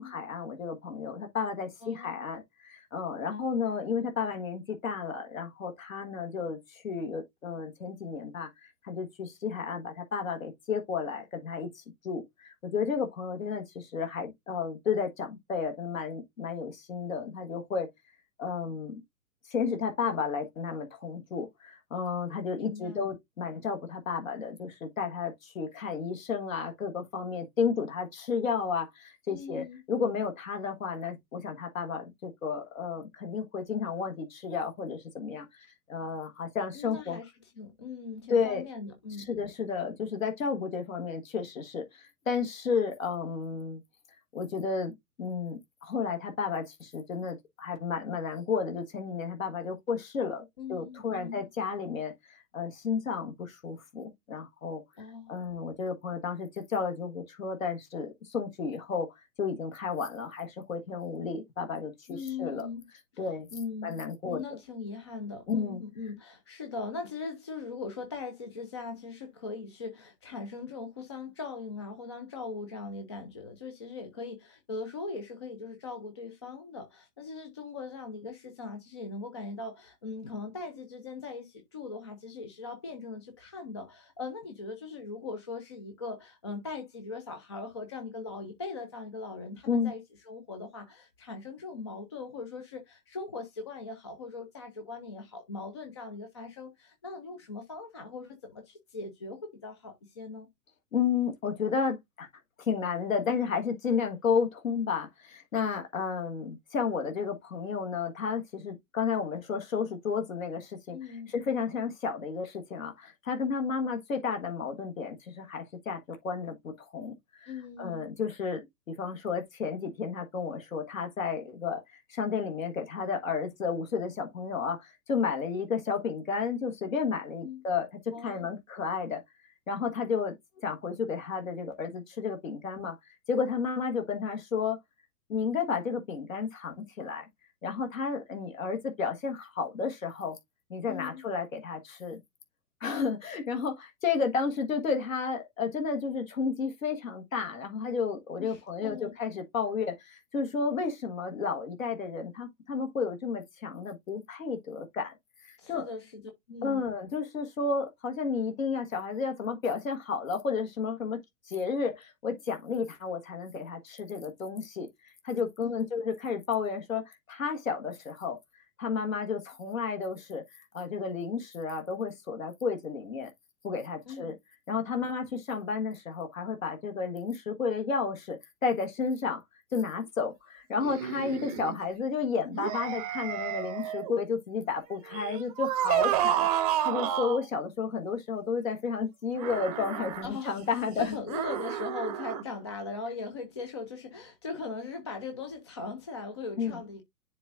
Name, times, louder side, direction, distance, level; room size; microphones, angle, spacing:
voice 1, 0.0-17.9 18.4-19.0 19.5-37.2 38.3-38.7 39.3-43.8 44.3-44.9 45.2-54.8 55.3-59.1 59.4-62.7 63.2-63.5 63.8-64.6 65.5-65.8 89.7-89.9 100.9-102.3 102.6-111.0 111.3-117.5 117.8-118.6 118.9-129.2 129.7-130.3 130.6-133.0 133.3-134.8 135.3-137.2 137.6-140.4 140.7-142.2 142.8-155.1 155.4-155.9 156.6-161.2 161.5-164.9 165.2-168.4 168.8-173.3 173.6-174.3 174.7-179.4 179.7-191.1 196.6-196.7, left 5 dB, 55° left, 1.5 m, -32 dB
voice 2, 1.8-2.3 22.6-23.1 29.3-29.8 36.7-39.3 50.6-51.5 55.0-55.4 62.1-62.9 63.1-63.3 63.5-100.5 110.9-111.3 117.5-118.1 127.4-127.6 128.1-128.5 140.9-141.2 148.4-149.1 155.6-156.8 165.6-165.9 174.1-174.3 190.2-197.0, left 4 dB, 20° left, 0.5 m, -40 dB
sound 1, 180.8-181.8 182.5-184.1 185.1-187.5 189.4-190.2 191.3-192.4, right 11 dB, 25° right, 0.8 m, -30 dB
10.5 x 3.6 x 2.5 m
figure-of-eight pair, 125°, 49 cm